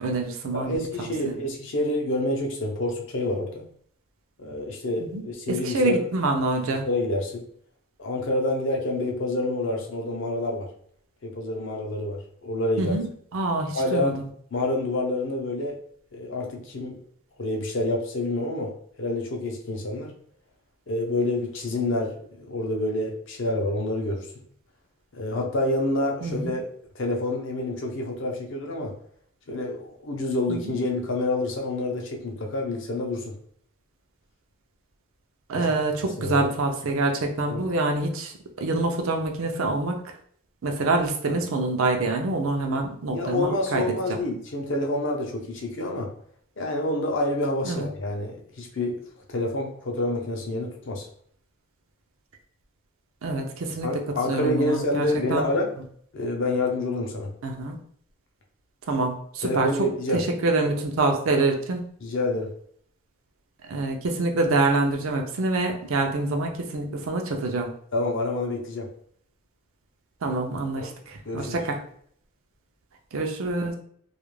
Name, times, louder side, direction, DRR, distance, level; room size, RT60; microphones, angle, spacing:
voice 1, 0.0-1.4 5.0-5.2 5.5-6.8 12.8-13.1 13.3-14.2 26.2-26.5 30.5-30.7 35.5-40.1 40.6-43.8 44.1-44.2 47.6-47.9 53.2-55.4 57.4-57.8 58.9-59.9 60.1-61.8 63.7-67.7 70.2-71.8 73.1-73.8, right 2 dB, 70° right, 3 dB, 0.4 m, -26 dB
voice 2, 0.5-3.6 4.4-6.0 6.8-7.4 8.0-10.7 11.2-12.9 13.7-14.2 14.5-15.8 16.1-17.0 17.4-18.7 19.0-20.1 20.9-24.3 25.1-26.7 26.9-28.9 29.5-33.3 35.5-35.7 36.2-36.4 37.5-37.6 43.1-46.1 46.6-49.0 49.3-51.1 53.8-55.7 56.1-57.3 59.4-60.2 62.0-62.5 67.9-68.9 70.7-70.9 71.3-71.6, left 1 dB, 60° left, 1 dB, 0.5 m, -27 dB
2.4 x 2.0 x 3.0 m, 0.62 s
head